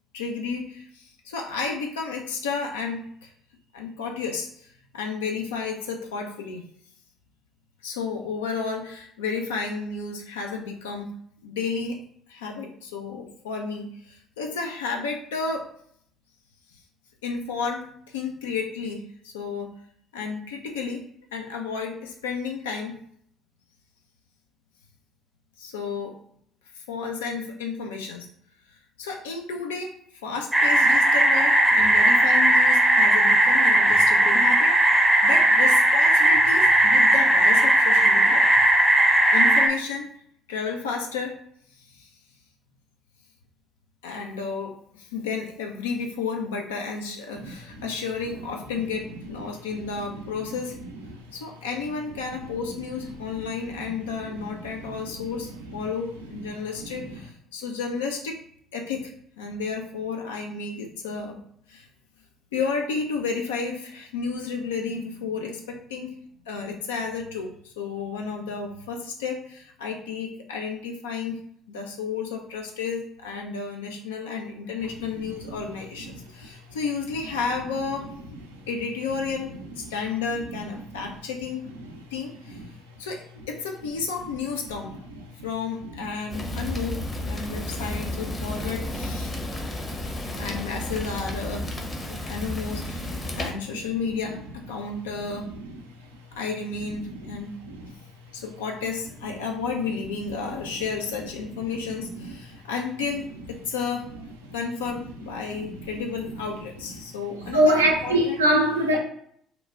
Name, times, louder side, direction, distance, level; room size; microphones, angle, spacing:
voice 1, 0.1-3.3 3.7-6.6 7.8-11.1 11.4-12.0 12.3-15.7 17.2-19.7 20.1-21.0 21.3-23.0 25.6-26.1 26.8-28.3 29.0-29.9 30.2-34.7 35.2-38.5 39.3-40.1 40.5-41.4 41.8-42.1 44.0-50.8 51.3-58.4 58.7-61.4 61.7-61.9 62.5-66.1 66.5-71.4 71.7-78.1 78.7-81.6 82.1-82.6 83.0-85.1 85.4-89.3 90.3-91.6 92.1-95.5 96.4-97.5 98.3-104.1 104.5-108.4, left 5 dB, 80° left, 0.3 m, -32 dB
sound 1, 30.5-39.7, right 1 dB, 15° right, 0.6 m, -18 dB
Fire, 86.3-93.5, left 1 dB, 30° left, 0.7 m, -32 dB
voice 2, 107.5-109.0, right 1 dB, 90° right, 0.5 m, -20 dB
2.9 x 2.1 x 2.4 m
hypercardioid pair, 55°, 0 cm